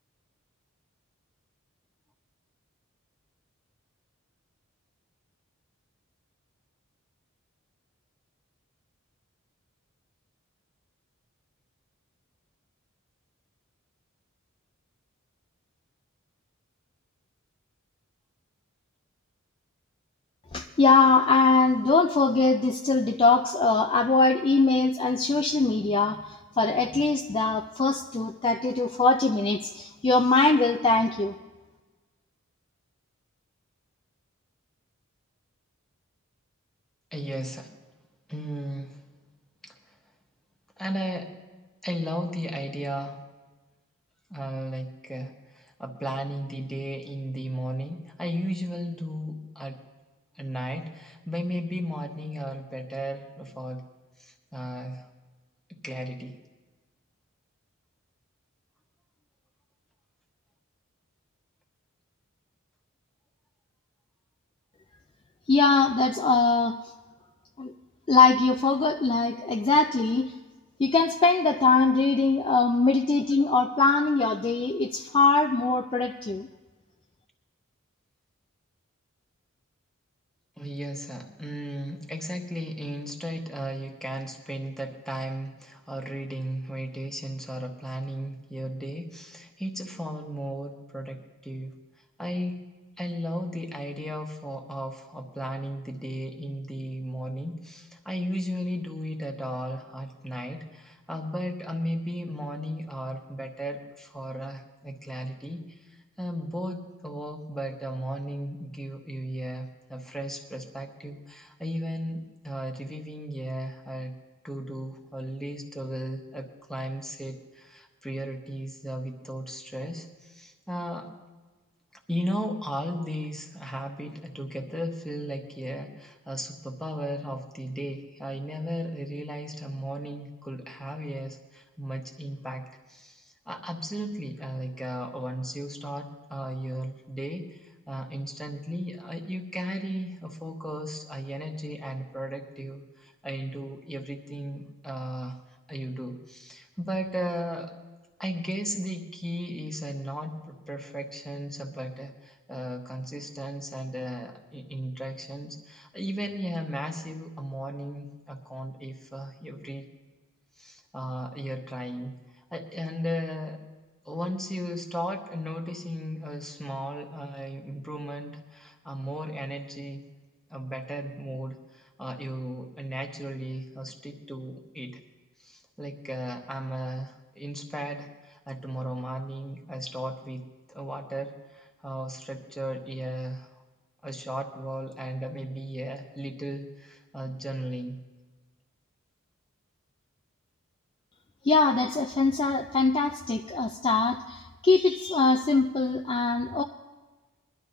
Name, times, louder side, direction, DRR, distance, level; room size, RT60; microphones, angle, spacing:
voice 1, 20.5-31.3 65.5-66.7 67.6-67.7 68.1-70.3 70.8-76.5 191.4-196.6, left 3 dB, 25° left, 6 dB, 0.3 m, -22 dB
voice 2, 37.1-37.7 38.3-39.0 39.6-40.0 40.8-41.3 41.8-43.2 44.3-49.8 50.3-53.8 54.2-55.1 55.7-56.4 80.6-91.7 92.2-92.6 93.0-114.1 114.4-121.1 122.1-145.4 145.7-147.7 148.2-159.9 160.6-162.1 162.5-163.6 164.0-170.0 170.5-175.0 175.4-183.5 184.0-188.0, equal, ahead, 2 dB, 1.1 m, -35 dB
21.5 x 12.0 x 2.7 m, 1.3 s
head